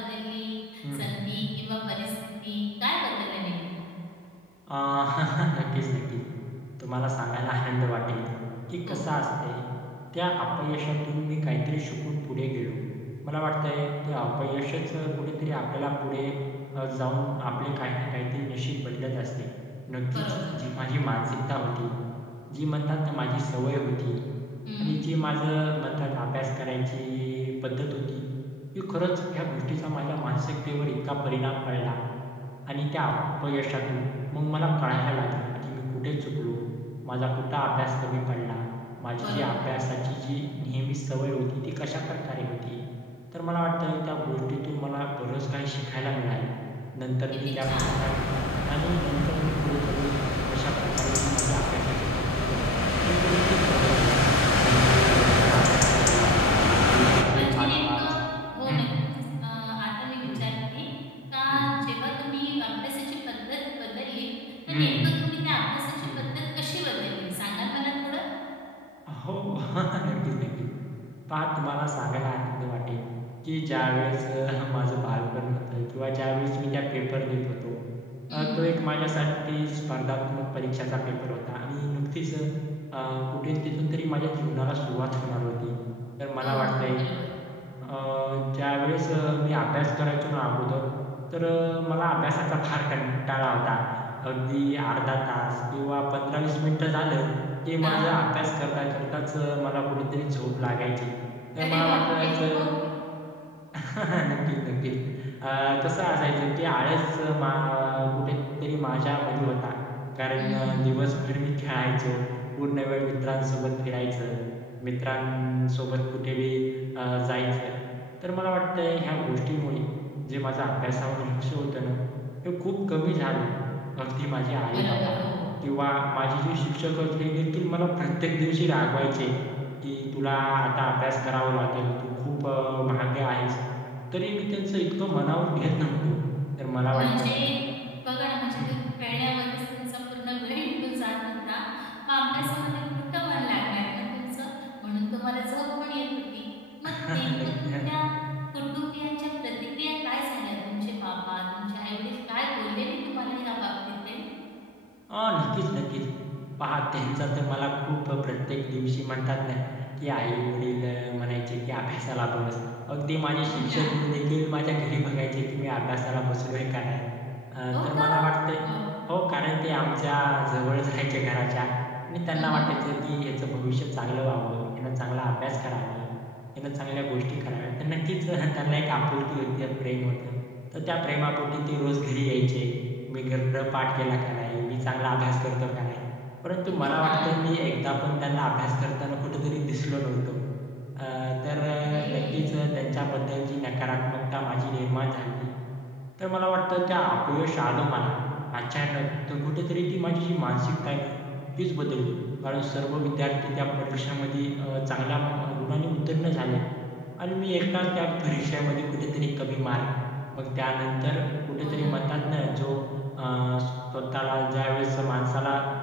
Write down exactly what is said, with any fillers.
बदलली, संधी किंवा परिस्थिती काय बदललं नेमकं? अ, नक्कीच, नक्कीच. तुम्हाला सांगायला आनंद वाटेल, की हो. कसं असतंय, त्या अपयशातून मी काहीतरी शिकून पुढे गेलो. मला वाटतंय ते अपयशच अ, कुठेतरी आपल्याला पुढे अ, जाऊन आपले काही ना काहीतरी नशीब बदलत असते. नक्कीच बरोबर. जी माझी मानसिकता होती, जी म्हणतात ना माझी सवय होती आणि हं. जी माझं म्हणतात अभ्यास करायची पद्धत होती, ही खरंच ह्या गोष्टीचा माझ्या मानसिकतेवर इतका परिणाम पडला आणि त्या अपयशातून मग मला कळायला लागलं, की मी कुठे चुकलो, माझा कुठं अभ्यास कमी पडला, माझी जी बरोबर. अभ्यासाची जी नेहमी सवय होती ती कशाप्रकारे होती. तर मला वाटतं त्या गोष्टीतून मला बरंच काही शिकायला मिळालं. नंतर मी किती छान. त्याप्रकारे आणि नंतर मी पुढे चालून कशाप्रकारे मी माझ्या अभ्यासाची पद्धत ही कुठेतरी बदलली आणि नंतर अभ्यास केला. दिवसाचे म्हणजे पाच पाच नेमकं हो, हं, हं. नक्कीच. अ, आता मी हं, विचारते का हं, हं. जेव्हा तुम्ही अभ्यासाची पद्धत बदलली, तर हं, नेमकं हं. तुम्ही त्या अभ्यासाची हं. पद्धत कशी बदलली? सांगाल मला थोडं? हो. नक्कीच, नक्कीच. पहा तुम्हाला सांगायला आनंद वाटेल, की ज्यावेळेस अ, माझं बालपण होतं किंवा ज्यावेळेस मी त्या पेपर देत होतो, अ, तो हं. एक माझ्यासाठी स्पर्धात्मक परीक्षाचा पेपर होता आणि नुकतीच अ, कुठे तिथून तरी माझ्या जीवनाला सुरुवात होणार होती. तर मला हो, वाटतंय बरोबर. अ, ज्यावेळेस अ, मी अभ्यास करायचो ना अगोदर, तर अ, मला अभ्यासाचा फार कंटाळा होता. अगदी अर्धा तास किंवा पंधरा ते वीस मिनिटं झालं, की माझा हां. अभ्यास करता करताच अ, मला कुठेतरी झोप लागायची. तर अरे मला बापरे! वाटायचं हो का? नक्कीच, नक्कीच. अ, कसं असायचं, की आळस मा कुठेतरी माझ्यामध्ये होता. कारण अ, हं. दिवसभर मी खेळायचो, पूर्ण वेळ मित्रांसोबत फिरायचं, मित्रांसोबत कुठेही अ, जायचं. तर मला वाटतंय ह्या गोष्टीमुळे जे माझं अभ्यासावर लक्ष होतं ना, हे खूप कमी झालं. अगदी माझे आई-बाबा बरोबर. हो. किंवा माझे जे शिक्षक होते हे देखील मला प्रत्येक दिवशी रागवायचे, की "तुला आता अभ्यास करावा लागेल, तू खूप अ, मागे आहेस." तरी मी त्यांचं इतकं मनावर घेत नव्हतो. तर मला वाटतं म्हणजे बघा ना, म्हणजे ते हं. खेळण्यामध्येच तुमचा पूर्ण वेळ निघून जात होता. मग हं, हं. अभ्यासामध्ये कुठं मन लागणार ना तुमचं? म्हणून तुम्हाला झोप पण येत होती. मग नेमकं नक्की. तुमच्या कुटुंबियांच्या प्रतिक्रिया काय झाल्या? तुमचे बाबा, तुमचे आई-वडील काय बोलले नाही तुम्हाला ह्या बाबतीत काही? अ, नक्कीच, नक्कीच. पहा त्यांचा तर मला खूप प्रत्येक दिवशी म्हणतात ना, की आई-वडील अ, म्हणायचे, की "अभ्यासाला बस." अगदी माझे हो ना. शिक्षक देखील माझ्या घरी बघायचे, की मी अभ्यासाला बसलोय का नाही. अ, हो तर का? मला वाटतंय बापरे! हो, कारण ते आमच्या जवळच राहायचे घराच्या आणि त्यांना हं, वाटायचं, की ह्याचं भविष्य चांगलं व्हावं, ह्यानं चांगला अभ्यास करावं, ह्यानं चांगल्या गोष्टी कराव्यात. तर नक्कीच अ, त्यांना एक आपुलकी होती, प्रेम होतं. तर त्या प्रेमापोटी ते रोज घरी यायचे. मी गृहपाठ केला का नाही? मी चांगला अभ्यास करतो का नाही? परंतु किती मला वाटतं छान. मी एकदा पण त्यांना अभ्यास करताना कुठेतरी दिसलो नव्हतो. अ, तर अ, नक्कीच अरे! अ, त्यांच्याबद्दल जी नकारात्मकता माझी निर्माण झाली, तर मला वाटतं त्या अपयश आलं मला अचानक, तर कुठेतरी ती माझी जी मानसिकता आहे ना, हीच बदलली. कारण सर्व विद्यार्थी त्या परीक्षेमध्ये अ, चांगल्या म गुणांनी उत्तीर्ण झाले आणि मी एकटाच त्या परीक्षेमध्ये कुठेतरी कमी मार्क. मग त्यानंतर हो कुठेतरी ना. म्हणतात ना, जो अ, स्वतःला ज्यावेळेस माणसाला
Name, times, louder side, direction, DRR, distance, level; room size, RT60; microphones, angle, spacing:
voice 1, 0.0-2.1 2.4-3.8 8.9-9.1 20.1-20.5 24.6-25.0 39.2-39.7 47.7-48.0 57.3-58.2 58.5-58.9 59.4-60.8 61.3-64.3 64.7-68.2 78.3-78.6 86.4-87.3 97.8-98.1 101.6-102.7 110.4-111.0 124.7-125.5 136.9-137.5 138.0-144.5 144.8-146.1 146.3-146.4 146.8-148.1 148.5-153.7 154.0-154.2 163.4-164.0 167.7-168.3 168.6-169.0 172.3-172.7 187.0-187.4 191.9-192.7 211.6-212.0, left 1 dB, 45° left, -3 dB, 1.5 m, -31 dB
voice 2, 0.8-1.1 4.7-6.2 6.8-8.3 8.7-9.7 10.1-12.8 13.2-16.4 16.7-19.5 19.9-20.2 20.5-21.9 22.5-24.2 24.8-28.2 28.7-32.0 32.7-33.2 33.4-36.6 37.0-38.7 39.0-42.8 43.3-46.5 46.9-48.1 48.7-50.1 50.5-52.7 53.1-54.2 54.5-56.5 56.9-58.0 58.6-58.9 60.2-60.4 61.5-61.7 64.7-65.1 66.0-66.2 69.1-70.5 71.3-73.0 73.4-77.8 78.3-82.5 82.9-85.7 86.2-87.0 87.8-90.9 91.3-97.3 97.6-101.1 101.5-102.6 103.7-109.7 110.1-112.2 112.6-114.4 114.8-117.8 118.2-119.9 120.2-122.0 122.4-123.6 124.0-125.2 125.6-129.3 129.8-133.6 134.1-136.2 136.6-137.4 138.5-138.8 142.3-142.7 146.8-147.9 155.1-156.1 156.6-159.6 160.0-162.5 162.9-167.0 167.5-168.6 169.1-171.7 172.1-176.1 176.6-180.4 180.7-182.7 183.1-186.0 186.4-190.4 191.0-195.5 196.2-198.2 198.5-201.2 201.6-202.1 202.4-206.6 207.2-209.9 210.3-212.8 213.2-215.7, right 1 dB, ahead, -5 dB, 1.5 m, -28 dB
sound 1, 47.6-57.2, left 2 dB, 80° left, 1.1 m, -24 dB
6.8 x 6.3 x 7.2 m, 2.8 s
head